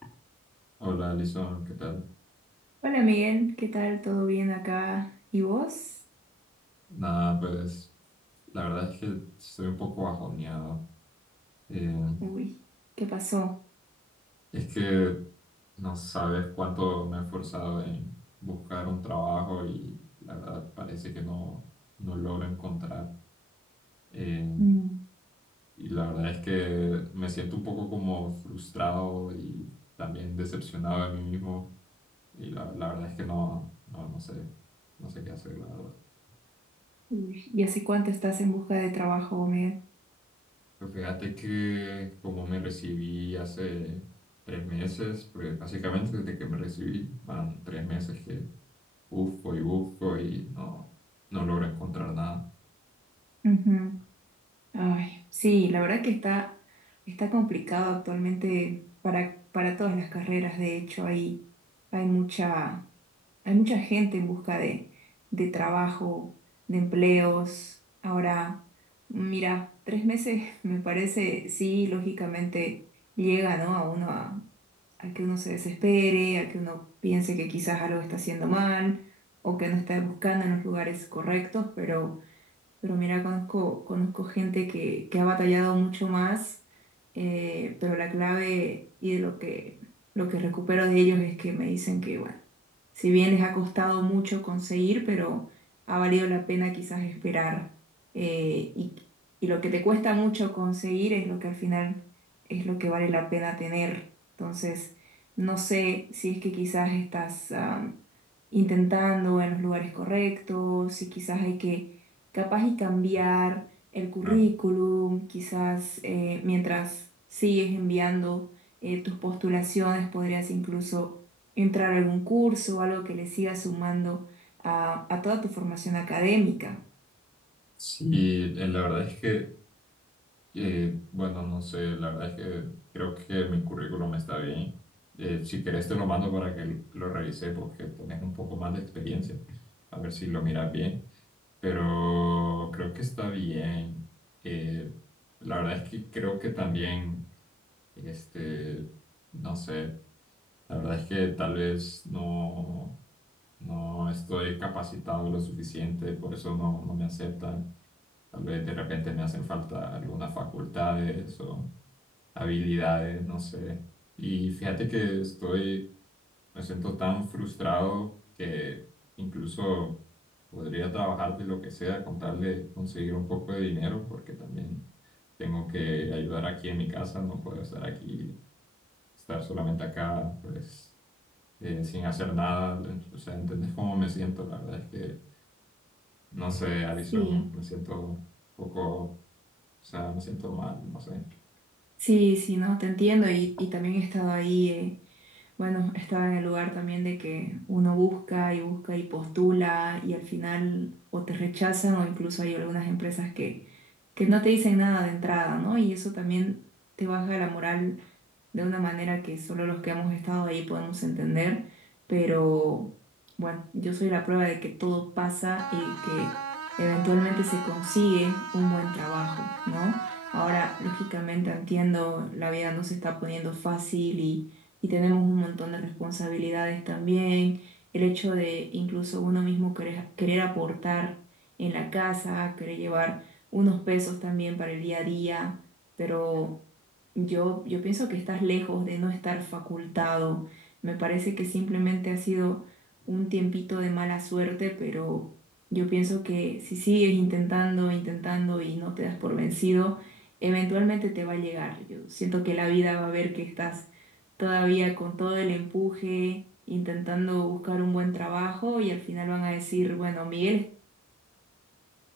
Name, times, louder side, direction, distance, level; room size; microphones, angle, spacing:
voice 1, 0.8-2.0 6.9-7.8 8.5-10.8 11.7-12.2 14.5-15.2 15.8-18.1 18.4-21.6 22.0-23.1 24.1-24.7 25.8-29.7 30.0-31.6 32.3-34.5 35.0-35.9 40.8-44.0 44.5-48.5 49.1-50.8 51.3-52.4 114.2-114.4 127.8-129.5 130.5-134.7 135.2-139.4 139.9-141.0 141.6-144.0 144.4-144.9 145.4-147.2 148.0-148.9 149.3-149.9 150.7-152.9 153.6-157.6 158.3-161.7 162.4-163.8 164.2-165.8 166.5-168.1 168.4-168.8 169.2-169.9 170.5-174.8 175.4-178.3 179.3-180.9 181.6-185.2 186.3-188.2 188.6-189.1 189.9-191.2, left 1 dB, 5° left, 2.6 m, -32 dB
voice 2, 2.8-6.0 12.2-12.5 13.0-13.5 24.6-25.0 37.1-39.8 53.4-54.0 54.7-56.5 57.1-61.4 61.9-62.8 63.4-65.1 65.3-66.3 66.7-67.7 68.0-68.6 69.1-72.8 73.2-74.4 75.0-79.0 79.4-82.2 82.8-86.5 87.1-89.7 90.2-92.4 93.0-95.4 95.9-97.7 98.1-98.9 99.4-102.0 102.5-104.0 104.4-107.9 108.5-111.9 112.3-113.6 113.9-117.0 117.3-118.4 118.8-121.1 121.6-126.8 187.1-187.5 192.0-203.9 204.2-206.6 207.0-208.1 208.5-212.9 213.4-216.3 216.8-224.4 224.8-231.2 231.6-235.6 236.0-236.6 237.2-242.6 243.1-245.3 245.7-254.1 254.4-260.7, right 2 dB, 30° right, 1.0 m, -27 dB
sound 1, 215.6-221.6, right 6 dB, 90° right, 0.6 m, -36 dB
8.3 x 6.3 x 6.0 m
head